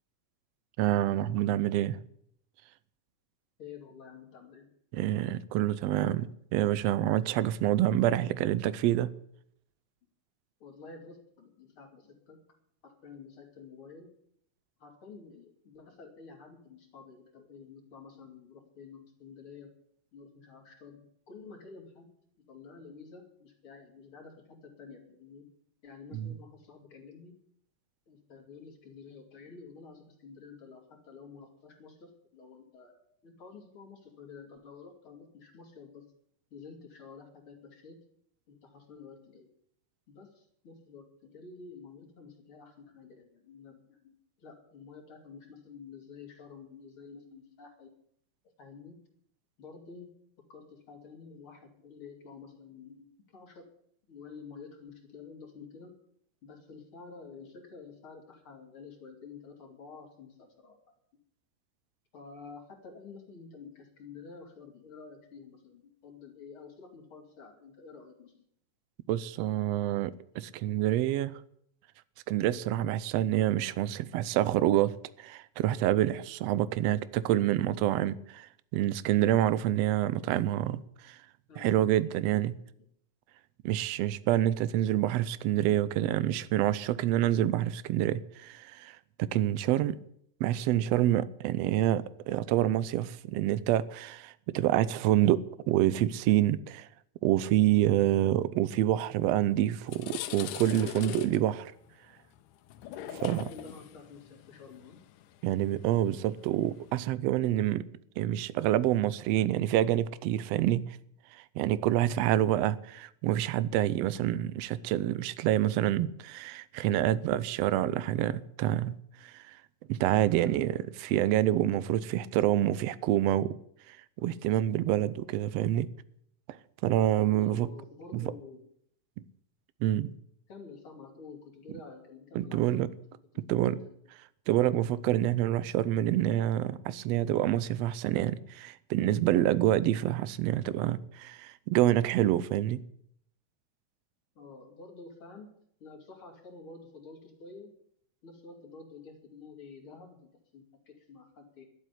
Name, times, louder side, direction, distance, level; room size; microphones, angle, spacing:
voice 1, 0.8-2.0 4.9-9.1 26.1-26.3 69.1-71.3 72.3-74.9 75.2-81.2 81.6-82.6 83.6-90.0 90.4-95.4 95.7-96.9 97.2-101.7 103.2-103.4 105.4-107.9 108.2-111.0 111.5-118.9 119.2-119.6 119.9-123.5 123.9-125.9 126.8-127.7 128.1-128.3 129.8-130.1 132.3-132.9 133.5-133.8 134.5-142.8, right 13 dB, 80° right, 1.5 m, -27 dB
voice 2, 3.6-4.7 10.6-12.4 12.8-14.1 14.8-19.8 20.1-22.1 22.5-25.5 25.8-27.4 28.1-33.0 33.2-36.0 36.5-38.0 38.5-39.5 40.1-47.9 48.6-49.0 49.6-50.1 50.5-53.6 54.1-55.9 56.4-60.8 62.1-68.3 81.5-82.1 103.0-105.0 120.3-120.9 127.4-128.7 130.5-133.0 133.3-134.0 144.3-145.5 145.8-147.7 148.2-151.6, left 5 dB, 45° left, 3.4 m, -50 dB
sound 1, 99.3-99.4 99.7-107.1, left 11 dB, 80° left, 2.3 m, -42 dB
12.0 x 8.3 x 9.7 m
omnidirectional pair, 3.6 m